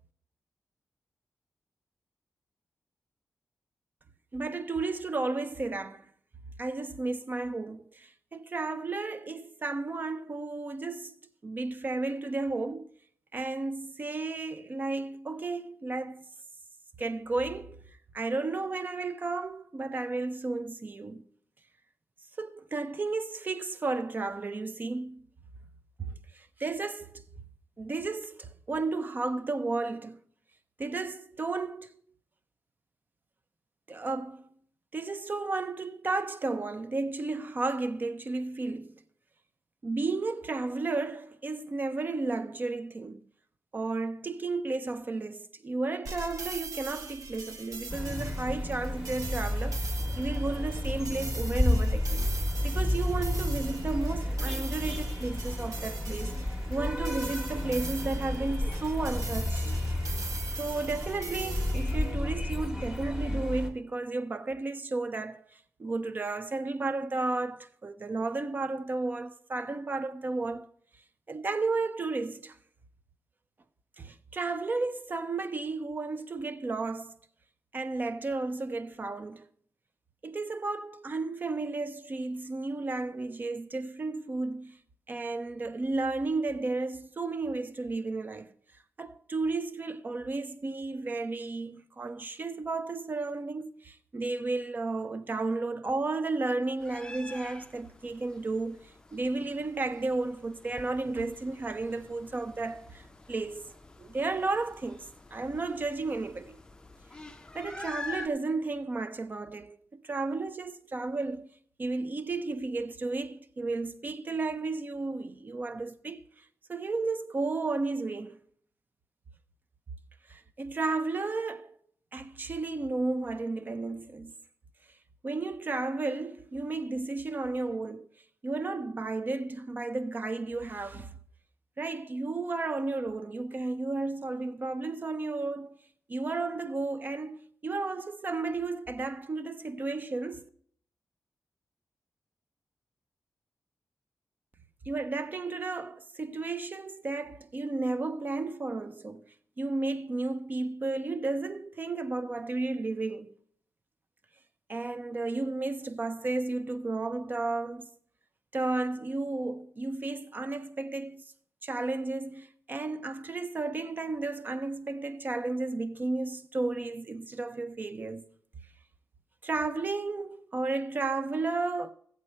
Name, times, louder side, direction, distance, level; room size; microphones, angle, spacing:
voice 1, 4.3-6.1 6.6-11.2 11.4-12.9 13.3-16.3 17.0-17.8 18.1-21.2 22.4-25.2 26.0-27.2 27.8-30.2 30.8-32.0 33.9-34.5 34.9-38.9 39.8-43.2 43.7-52.3 52.6-56.4 56.7-59.7 60.6-65.4 65.8-70.7 71.3-72.6 74.0-77.2 77.7-79.4 80.2-84.8 85.1-88.5 89.0-103.7 104.0-106.6 107.5-111.5 111.8-116.2 116.7-118.4 120.3-121.7 122.1-124.3 125.2-128.1 128.4-131.1 131.8-135.8 136.1-140.5 144.9-149.3 149.6-153.3 154.7-157.9 158.5-161.3 161.6-168.2 169.4-171.9, right 3 dB, 35° right, 0.5 m, -33 dB
sound 1, 46.1-62.1, right 3 dB, 80° right, 1.2 m, -42 dB
sound 2, 47.9-63.7, left 1 dB, 15° right, 1.2 m, -31 dB
sound 3, 96.8-108.3, left 3 dB, 15° left, 0.5 m, -47 dB
15.5 x 8.1 x 4.4 m
wide cardioid pair, 160°, 6 cm